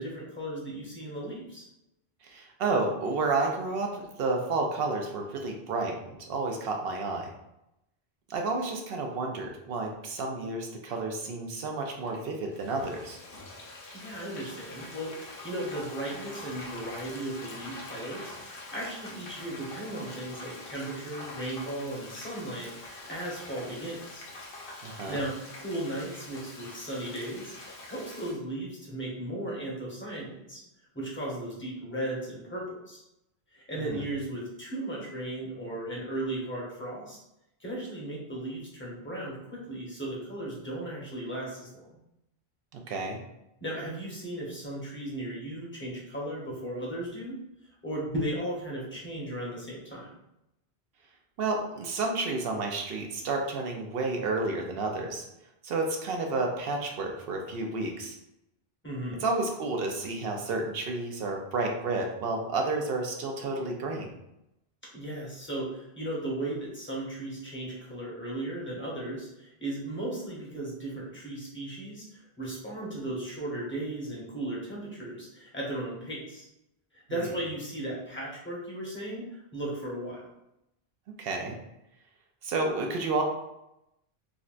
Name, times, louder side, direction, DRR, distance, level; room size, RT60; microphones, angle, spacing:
voice 1, 0.0-1.6 13.9-24.2 25.1-30.6 30.9-33.0 33.5-37.2 37.6-41.9 43.6-47.4 47.8-50.1 58.8-59.2 64.9-76.4 76.9-80.2, right 1 dB, 15° left, -4 dB, 0.8 m, -36 dB
voice 2, 2.2-7.3 8.3-13.2 24.8-25.2 33.8-34.0 42.7-43.2 51.4-55.2 55.6-58.2 59.2-64.1 77.1-77.3 81.2-81.6 82.4-83.2, right 3 dB, 70° right, 2 dB, 0.7 m, -31 dB
Frying (food), 11.6-28.3, left 2 dB, 65° left, 0.8 m, -45 dB
3.8 x 2.1 x 2.4 m, 0.86 s
omnidirectional pair, 1.1 m